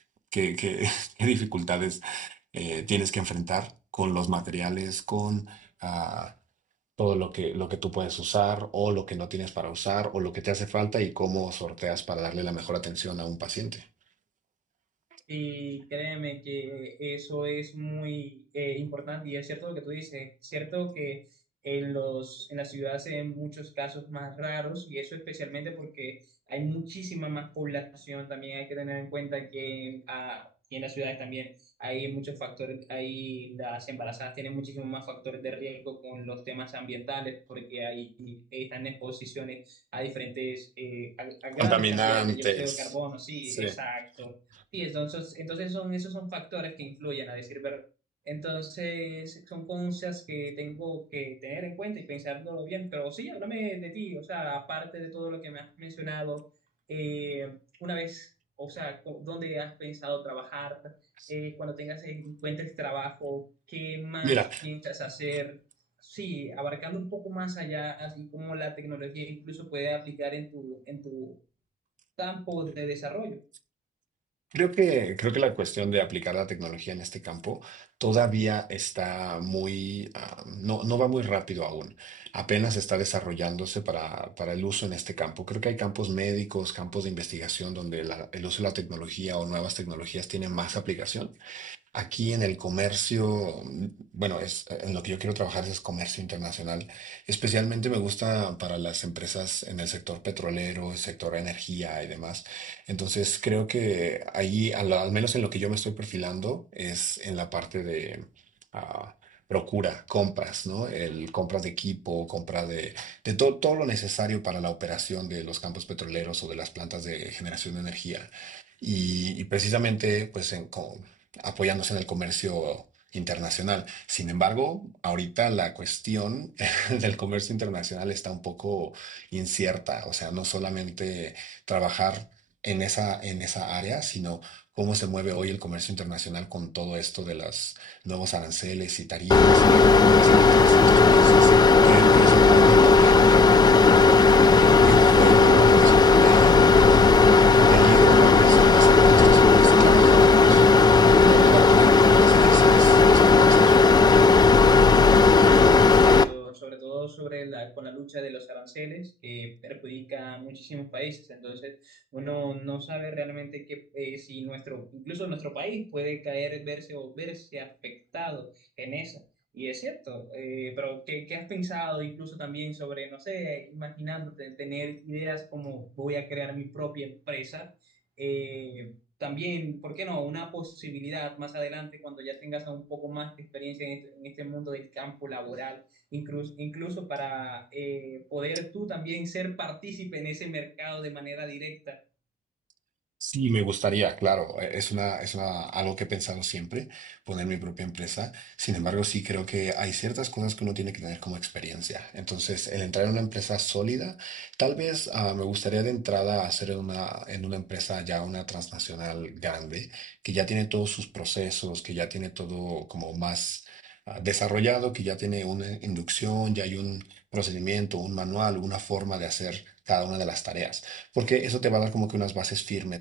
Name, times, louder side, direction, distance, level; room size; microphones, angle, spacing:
voice 1, 0.3-6.3 7.0-13.9 41.6-42.9 43.5-43.7 61.2-61.3 64.2-64.6 74.5-108.3 108.7-109.1 109.5-122.8 123.1-132.2 132.6-144.3 144.8-147.1 147.6-150.7 151.0-153.8 193.2-223.0, right 7 dB, 55° right, 0.4 m, -30 dB
voice 2, 15.3-21.2 21.6-26.1 26.5-30.4 30.7-31.5 31.8-44.3 44.7-47.8 48.3-56.4 56.9-57.5 57.8-58.3 58.6-60.9 61.3-65.6 66.0-71.4 72.2-73.4 155.3-169.2 169.5-177.7 178.2-178.9 179.2-185.8 186.1-192.0, right 3 dB, 80° right, 1.3 m, -36 dB
sound 1, 139.3-156.2, left 4 dB, 25° left, 0.3 m, -16 dB
6.6 x 3.2 x 4.9 m
wide cardioid pair, 145°, 16 cm